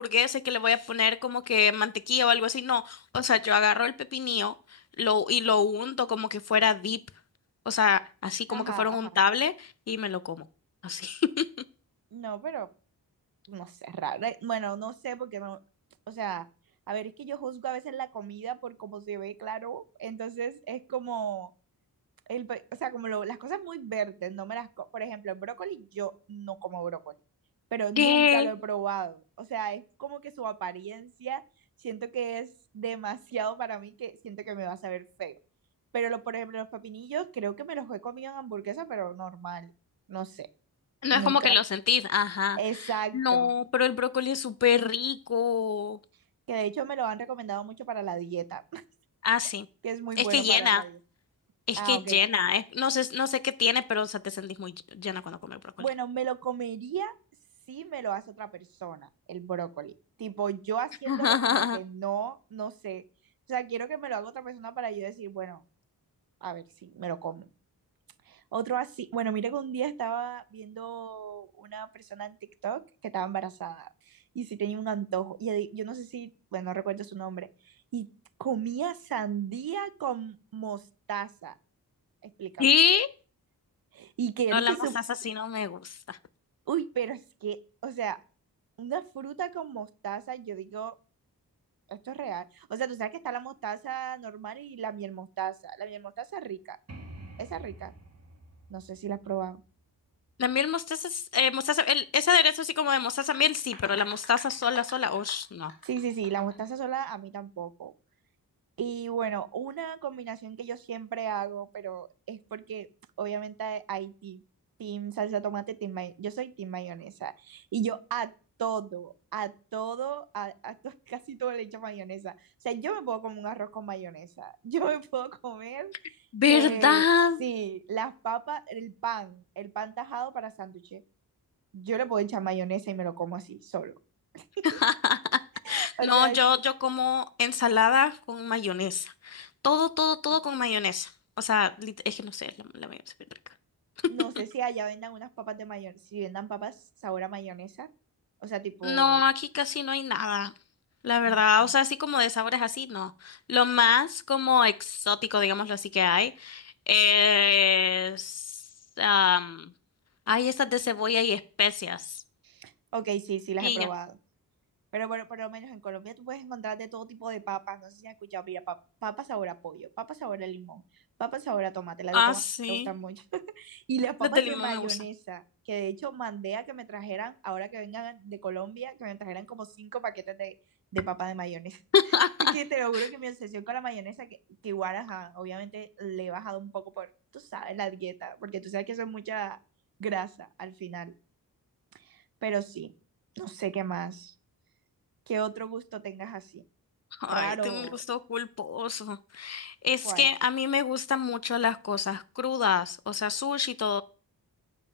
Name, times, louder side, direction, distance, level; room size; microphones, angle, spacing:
voice 1, 0.0-4.5 5.0-7.0 7.7-10.4 10.8-11.4 28.0-28.5 41.0-42.6 43.1-46.0 49.2-49.7 50.2-50.8 51.7-55.6 61.1-61.8 82.6-83.1 84.5-84.8 85.2-86.2 100.4-105.7 126.3-127.4 134.6-135.4 135.7-141.1 141.4-143.0 148.8-150.5 151.0-158.4 159.0-159.7 160.3-162.1 163.6-163.9 172.1-172.9 174.4-175.0 181.9-182.5 182.9-183.1 197.2-204.0, left 7 dB, 45° left, 0.4 m, -25 dB
voice 2, 8.5-9.1 12.1-12.7 13.5-15.6 16.1-16.5 16.9-21.5 22.3-27.1 27.7-31.4 31.8-32.5 32.7-35.4 35.9-39.7 40.1-40.5 41.1-41.5 42.6-43.5 46.5-48.8 49.8-51.0 51.8-52.2 55.8-57.1 57.7-59.9 60.2-63.0 63.5-65.6 66.4-67.5 68.3-72.4 72.6-77.5 77.9-78.1 78.4-80.8 81.1-81.5 82.2-82.7 83.9-84.9 86.7-88.2 88.8-91.0 91.9-96.8 97.4-97.9 98.7-99.6 105.8-107.9 108.8-112.9 113.2-114.4 114.8-118.3 118.6-122.3 122.6-125.9 126.5-127.0 127.4-131.0 131.7-133.9 134.3-134.8 135.6-136.4 144.1-146.7 147.0-147.9 148.4-149.2 151.3-151.7 162.4-164.1 164.9-170.8 171.2-172.4 172.7-175.4 175.7-180.5 180.9-181.8 182.4-184.4 184.6-189.6 190.0-191.1 192.1-192.9 193.4-194.3 195.3-196.6 197.3-198.0 200.0-200.3, right 9 dB, 65° right, 0.6 m, -34 dB
sound 1, 96.9-100.5, right 1 dB, 40° right, 1.7 m, -49 dB
sound 2, 103.2-106.7, left 3 dB, 65° left, 2.5 m, -47 dB
9.0 x 5.4 x 5.4 m
wide cardioid pair, 85°, 38 cm